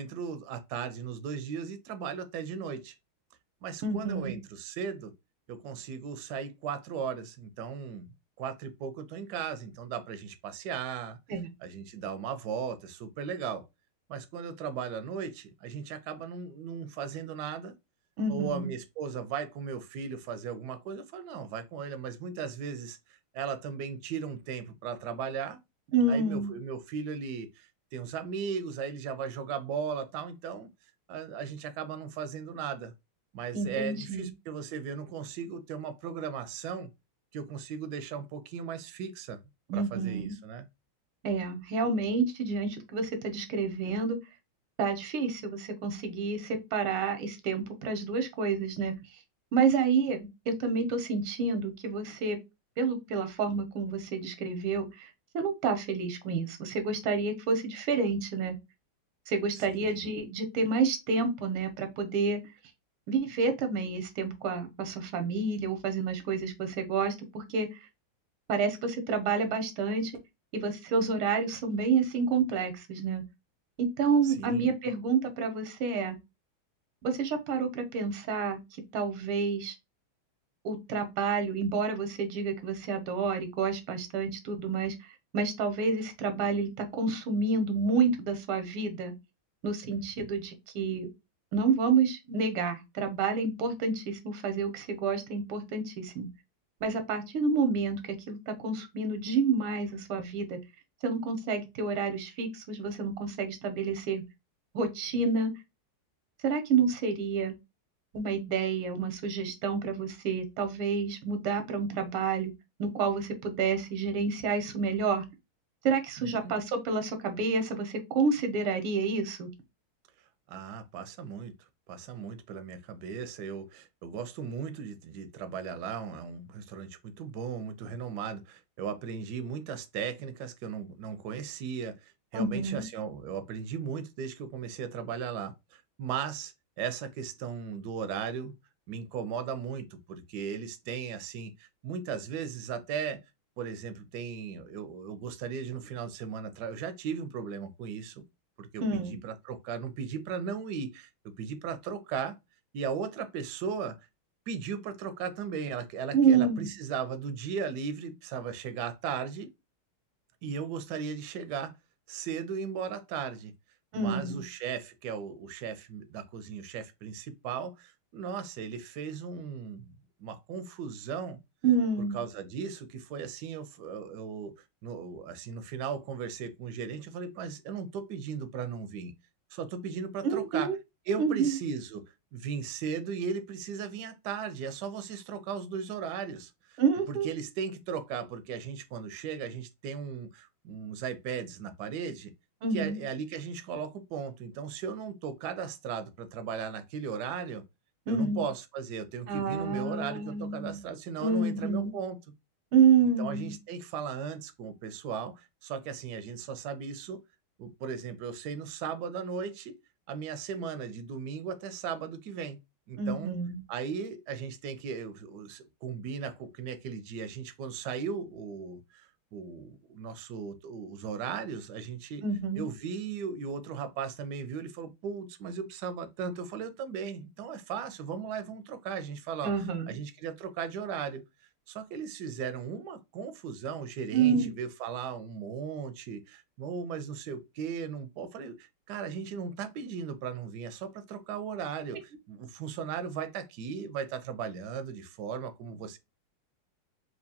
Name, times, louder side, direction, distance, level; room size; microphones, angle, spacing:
voice 1, 0.0-3.0 3.6-5.1 5.5-8.1 8.4-11.2 11.6-13.6 14.1-17.8 18.3-23.0 23.3-25.6 26.1-30.7 31.1-32.9 33.3-36.9 37.3-39.4 39.7-40.7 59.5-60.0 74.2-74.7 89.8-90.0 116.2-116.6 120.5-121.5 121.9-138.5 138.9-143.2 143.6-148.2 148.6-152.4 152.7-154.0 154.5-159.5 160.4-161.7 162.1-163.5 163.9-171.4 172.0-179.1 179.5-180.7 181.1-182.0 182.3-186.8 187.1-192.3 192.7-197.6 198.1-202.2 203.2-207.2 207.6-209.8 210.1-212.6 212.9-213.4 213.7-222.2 222.6-231.2 231.7-246.0, right 6 dB, 75° right, 0.9 m, -37 dB
voice 2, 3.8-4.4 11.3-11.5 18.2-18.7 25.9-26.5 33.5-34.3 39.7-40.4 41.2-44.2 44.8-48.9 49.5-50.2 50.5-52.4 52.8-58.5 59.3-62.4 63.1-67.7 68.5-70.1 70.5-73.2 73.8-76.2 77.0-78.6 78.9-79.8 80.7-85.0 85.3-89.1 89.6-91.1 91.5-96.3 96.8-98.0 98.3-100.6 101.0-104.2 104.7-105.5 106.4-107.5 108.1-112.5 112.8-115.2 115.9-119.5 132.3-132.9 148.8-149.2 156.1-156.7 163.9-164.4 171.6-172.2 180.2-180.8 181.2-181.6 186.8-187.3 192.6-193.0 198.1-198.5 199.3-200.8 201.2-201.9 202.7-203.5 213.0-213.6 222.2-222.7 229.4-229.9 234.1-234.5, right 5 dB, 90° right, 1.7 m, -29 dB
4.5 x 2.5 x 2.7 m
omnidirectional pair, 2.3 m